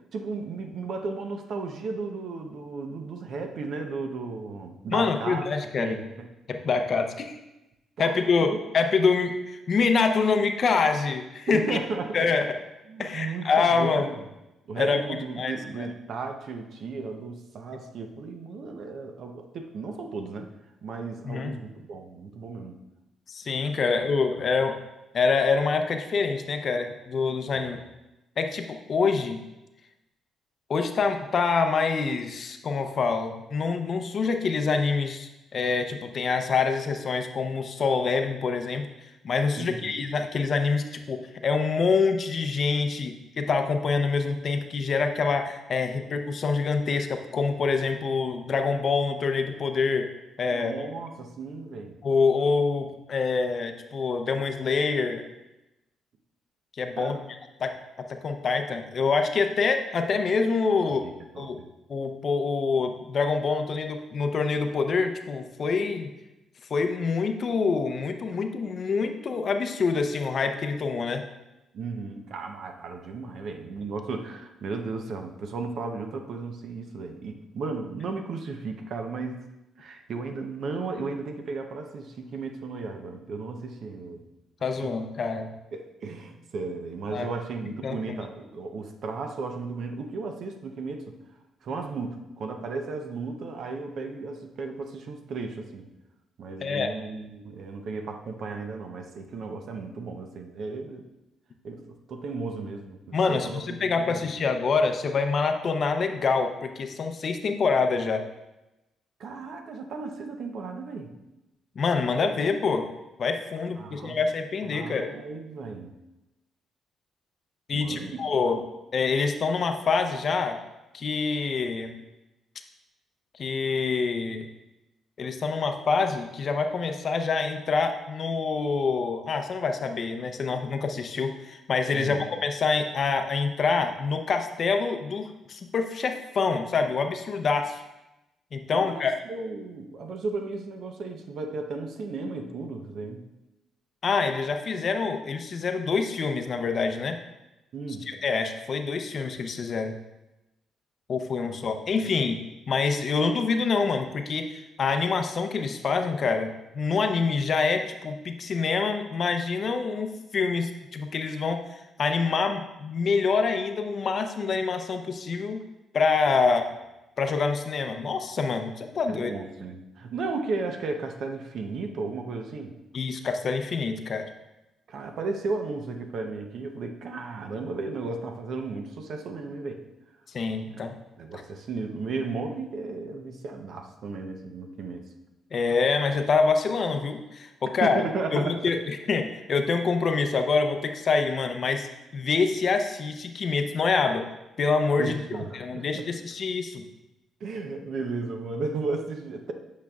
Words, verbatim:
Tipo, me, me bateu uma nostalgia do, do, do, do, dos raps, né? Do, do... Mano, verdade, cara. Rap da Akatsuki. Rap do... Rap do Minato no Mikaze. É. Ah, mano. Era muito demais, né? Tati, o Tira, do Sasuke. Eu falei, mano, é... não são todos, né? Mas é uhum. muito bom, muito bom mesmo. Sim, cara. Eu, era, era, era uma época diferente, né, cara? Do, dos animes. É que, tipo, hoje... Hoje tá, tá mais, como eu falo, não, não surge aqueles animes, é, tipo, tem as raras exceções como o Solo Leveling, por exemplo, mas não surge aqueles, aqueles animes que, tipo, é um monte de gente que tá acompanhando ao mesmo tempo, que gera aquela é, repercussão gigantesca, como, por exemplo, Dragon Ball no Torneio do Poder. É, Nossa, sim, velho. Ou, ou é, tipo, Demon Slayer, que é bom. Attack on Titan. Eu acho que até, até mesmo o, o, o Dragon Ball no torneio, do, no torneio do Poder, tipo, foi, foi muito, muito, muito, muito absurdo, assim, o hype que ele tomou, né? Uhum. Cara, cara, demais, velho. Negócio... Meu Deus do céu, o pessoal não falava de outra coisa, não sei isso, velho. E, mano, não me crucifique, cara, mas eu ainda não, eu ainda tenho que pegar pra assistir Kimetsu no Yaiba. Eu não assisti ainda. Tá zoando, cara. Sério, mas ah, eu achei muito então, bonita. Os traços eu acho muito bonito. O que eu assisto do Kimetsu são as lutas. Quando aparecem as lutas, aí eu pego, pego pra assistir uns trechos, assim. Mas é. eu, eu não peguei pra acompanhar ainda não, mas sei que o negócio é muito bom, assim. É, eu tô teimoso mesmo. Mano, se você pegar pra assistir agora, você vai maratonar legal, porque são seis temporadas já. Caraca, já tá na sexta temporada, velho. Mano, manda ver, pô. Vai fundo, porque você não vai se arrepender, cara. E, tipo, é, eles estão numa fase já que... Que... Eles estão numa fase que já vai começar já a entrar no... Ah, você não vai saber, né? Você não, nunca assistiu. Mas eles já vão começar a, a entrar no castelo do super chefão, sabe? O absurdaço. Então, cara... Apareceu pra mim esse negócio aí, que vai ter até no cinema e tudo, assim. Ah, eles já fizeram... Eles fizeram dois filmes, na verdade, né? Hum. É, acho que foi dois filmes que eles fizeram. Ou foi um só. Enfim, mas eu não duvido não, mano. Porque a animação que eles fazem, cara, no anime já é, tipo, Pixinema. Imagina um filme, tipo, que eles vão animar melhor ainda, o máximo da animação possível pra, pra jogar no cinema. Nossa, mano, você tá doido. Não, o que acho que é Castelo Infinito, alguma coisa assim? Isso, Castelo Infinito, cara. Cara, apareceu o anúncio aqui pra mim aqui, eu falei, caramba, velho, o negócio tá fazendo muito sucesso mesmo, hein, velho? Sim, cara. O negócio é sinistro. Meu irmão que é viciadaço também nesse no Kimetsu. É, mas você tá vacilando, viu? Ô, cara, eu, vou ter... eu tenho um compromisso agora, eu vou ter que sair, mano, mas vê se assiste Kimetsu no Yaiba. Pelo amor de Deus, não deixa de assistir isso. Beleza, mano, eu vou assistir até.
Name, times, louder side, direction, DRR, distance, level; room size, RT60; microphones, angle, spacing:
voice 1, 0.1-5.4 5.8-6.3 8.0-8.6 11.5-12.3 12.9-14.2 14.7-20.5 20.8-22.8 27.5-27.8 39.6-40.0 50.5-52.0 56.9-57.2 60.9-61.7 71.7-79.4 79.8-84.2 84.8-84.9 85.7-91.1 91.6-95.9 96.4-101.1 101.6-103.6 104.0-104.2 109.2-111.1 113.8-114.2 114.6-116.0 117.7-118.6 131.9-132.3 138.7-143.2 147.7-148.1 151.7-152.1 169.1-172.8 174.9-179.8 180.7-180.8 181.2-185.1 187.8-188.6 195.0-196.1 197.4-199.5, right 4 dB, 65° right, 5 dB, 0.7 m, -35 dB
voice 2, 4.9-6.0 6.5-7.4 8.0-11.8 12.1-12.5 13.0-14.1 14.8-15.9 21.3-21.6 23.3-24.8 25.1-27.8 28.4-29.4 30.7-38.9 39.2-50.1 50.4-50.7 52.0-55.2 56.8-57.2 57.6-57.7 58.2-61.0 61.4-61.6 61.9-66.1 66.7-71.2 84.6-85.5 87.1-87.3 87.8-88.1 96.6-97.0 103.1-108.2 111.8-112.9 113.2-115.1 117.7-118.6 118.9-120.6 120.9-122.0 123.4-124.5 125.2-137.8 138.5-139.1 144.0-147.2 148.2-150.0 151.1-152.4 152.7-165.6 165.9-166.6 167.2-169.3 172.9-174.2 180.3-181.0 185.5-188.0 188.3-191.9 192.1-194.2 194.6-196.8, left 4 dB, 50° left, 6 dB, 0.6 m, -26 dB
8.4 x 5.1 x 2.3 m, 0.96 s
cardioid pair, 90°, 0 cm